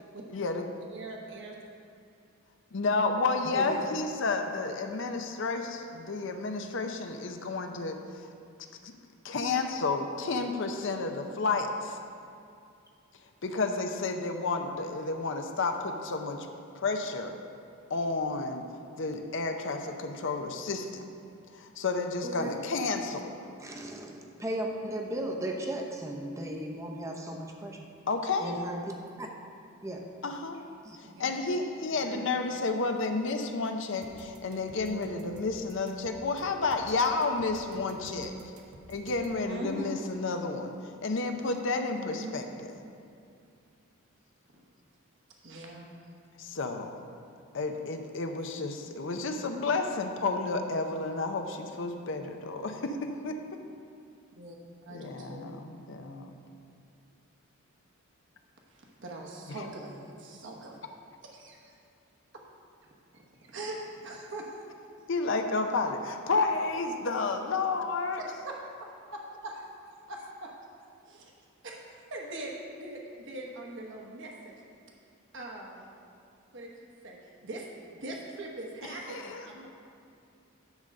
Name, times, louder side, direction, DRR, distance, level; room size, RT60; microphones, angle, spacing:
voice 1, 0.3-0.6 2.7-8.3 8.8-8.9 9.2-12.0 13.4-16.5 16.8-17.3 17.9-18.6 19.0-21.0 21.5-23.4 28.1-28.6 30.2-30.6 31.0-38.3 38.9-40.7 41.0-42.4 46.4-46.9 47.5-53.4 54.9-55.5 55.9-56.3 65.1-68.2 79.1-79.4, left 3 dB, 60° left, 5 dB, 0.6 m, -31 dB
voice 2, 0.9-1.5 3.4-3.5 31.0-31.3 31.9-32.3 39.4-40.0 42.0-42.3 44.5-44.7 45.4-45.9 54.3-55.6 58.7-60.8 61.2-61.7 62.8-63.8 64.0-64.6 65.0-65.1 68.2-68.5 69.4-69.6 70.1-70.5 71.0-71.3 71.6-74.6 75.3-75.9 76.5-79.7, right 1 dB, 60° right, -1 dB, 1.1 m, -42 dB
voice 3, 23.6-27.8 28.4-28.8 29.2-29.3 29.8-30.1 30.8-31.0, right 1 dB, 15° right, 1 dB, 0.7 m, -36 dB
sound 1, 34.0-39.4, right 1 dB, 85° right, 0.8 m, -51 dB
10.5 x 3.9 x 6.6 m, 2.5 s
head